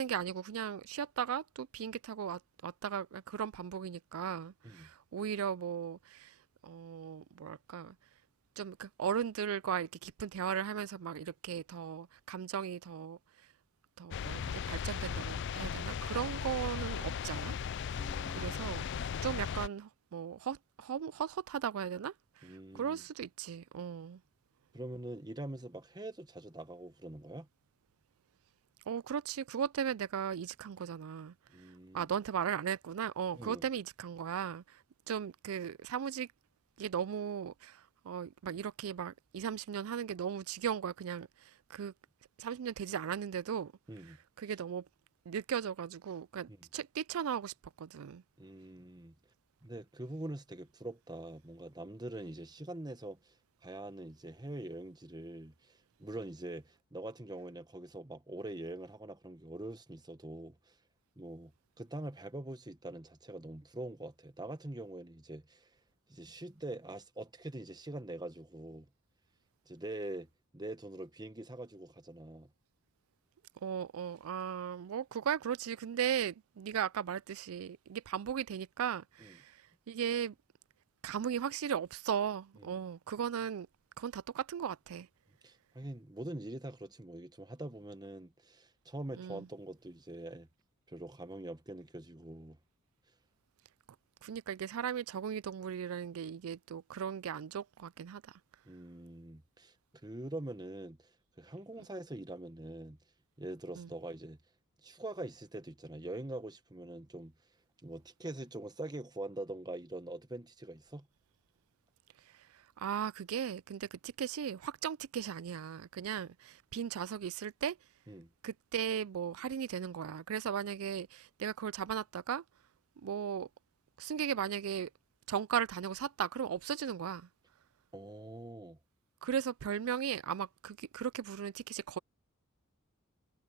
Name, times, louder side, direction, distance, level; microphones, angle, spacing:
voice 1, 0.0-6.3 6.6-8.0 8.6-13.2 14.0-17.6 17.9-18.0 18.3-22.1 22.4-24.2 28.9-31.3 31.9-34.6 35.1-36.3 36.8-41.3 41.7-41.9 42.4-43.7 44.4-44.8 45.3-48.2 73.6-79.6 79.9-80.3 81.0-83.7 84.0-85.1 89.2-89.5 94.2-98.3 103.8-103.9 112.8-117.8 118.4-122.4 123.0-123.5 124.0-124.9 125.3-127.3 129.2-132.0, right 8 dB, 75° right, 0.4 m, -37 dB
sound 1, 14.1-19.7, left 7 dB, 55° left, 0.4 m, -37 dB
voice 2, 17.9-18.7 22.4-23.0 24.7-27.5 31.5-32.1 33.3-33.6 43.9-44.2 46.5-46.7 48.4-49.1 49.6-53.3 53.6-60.7 61.2-61.5 61.8-65.7 66.1-68.9 69.7-70.3 70.5-72.5 79.2-79.4 82.6-82.8 85.4-90.5 90.9-92.6 98.7-99.7 100.0-101.1 101.4-103.0 103.4-104.4 104.8-107.3 107.8-111.1 118.1-118.3 127.9-128.8, right 1 dB, 20° right, 1.2 m, -44 dB
head